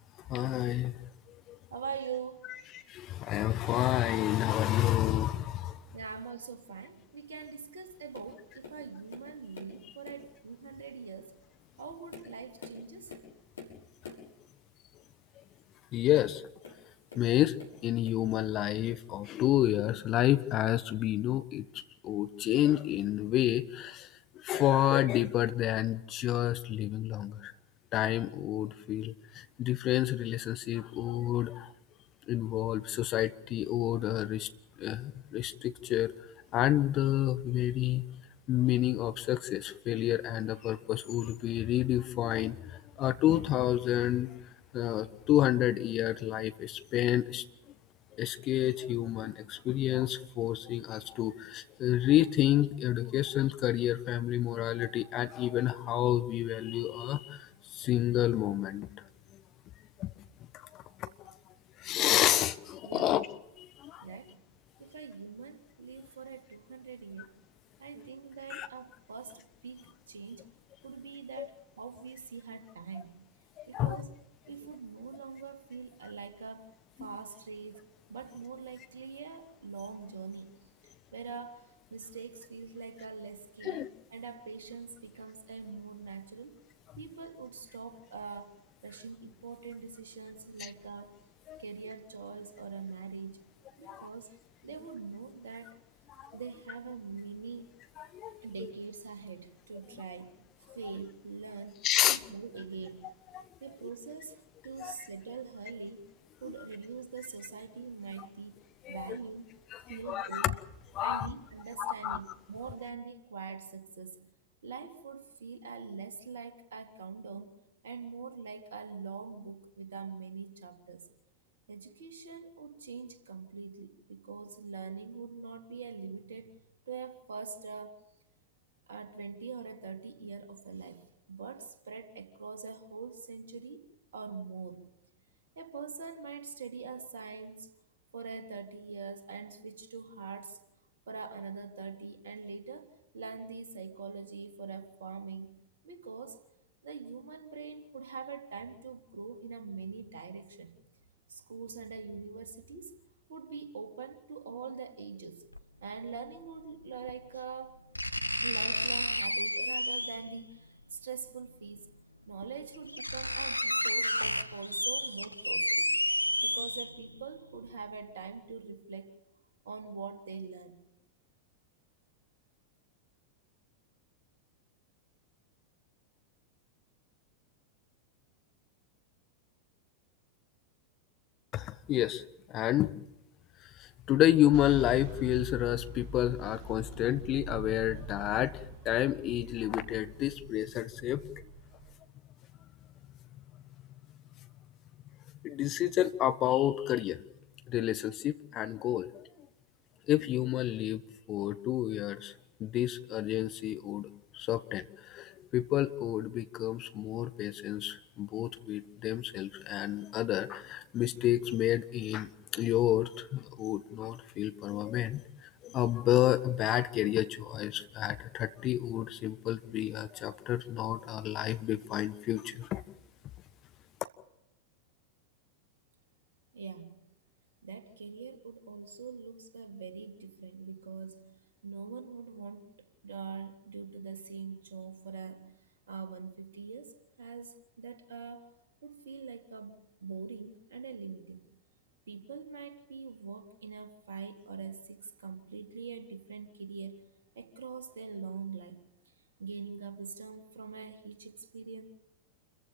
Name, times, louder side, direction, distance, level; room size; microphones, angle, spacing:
voice 1, 0.3-1.0 1.5-1.6 2.9-5.8 15.9-16.4 17.1-17.6 17.8-21.6 22.0-24.1 24.4-27.5 27.9-31.7 32.3-34.5 34.8-36.1 36.5-38.0 38.5-44.4 44.7-47.4 48.2-57.5 57.7-58.9 60.0-60.1 60.7-61.1 61.8-63.3 63.6-64.0 68.5-68.7 71.4-71.5 73.7-74.0 83.6-83.9 91.5-91.6 93.9-94.1 96.2-96.3 98.0-98.4 101.8-102.2 104.8-104.9 108.9-109.0 109.9-110.5 111.0-111.3 111.8-112.2 181.5-182.2 182.5-182.9 184.1-188.6 188.8-191.3 195.4-197.2 197.7-199.1 200.1-201.0 201.3-202.3 202.6-204.1 204.3-204.8 205.1-222.8, left 13 dB, 35° left, 1.3 m, -29 dB
voice 2, 1.7-2.5 5.9-11.4 11.8-13.1 62.8-63.2 64.0-64.4 64.8-67.4 67.8-70.5 70.8-73.3 73.7-74.1 74.5-76.7 77.0-80.7 81.1-86.6 87.0-88.5 88.8-91.1 91.6-94.3 94.6-95.7 96.3-97.7 98.4-100.5 100.7-103.1 103.6-104.4 104.6-106.1 106.4-108.5 108.9-109.5 109.9-110.6 111.0-114.3 114.6-117.5 117.8-121.0 121.7-126.6 126.9-128.0 128.9-133.8 134.1-134.9 135.6-137.7 138.1-140.6 141.1-142.9 143.1-145.6 145.8-146.4 146.8-150.8 151.3-152.9 153.3-155.4 155.8-157.8 158.4-161.9 162.3-165.9 166.4-169.2 169.7-170.8 226.5-227.1 227.6-232.7 233.0-238.5 238.8-241.6 242.1-247.0 247.4-248.8 249.4-251.8, right 5 dB, 65° right, 3.4 m, -43 dB
Tap, 8.1-8.4 8.6-9.8 10.0-10.4 11.0-11.2 11.8-14.3 16.1-17.3 17.6-18.3 19.0-19.1, left 4 dB, 70° left, 6.4 m, -48 dB
sound 1, 155.5-155.6 157.1-157.2 158.0-160.3 161.7-161.8 162.4-162.5 162.7-167.2 167.6-167.7, left 1 dB, 90° left, 0.8 m, -31 dB
sound 2, 184.5-191.9, right 1 dB, 45° right, 3.1 m, -44 dB
29.0 x 15.0 x 8.9 m
figure-of-eight pair, 90°, 0 cm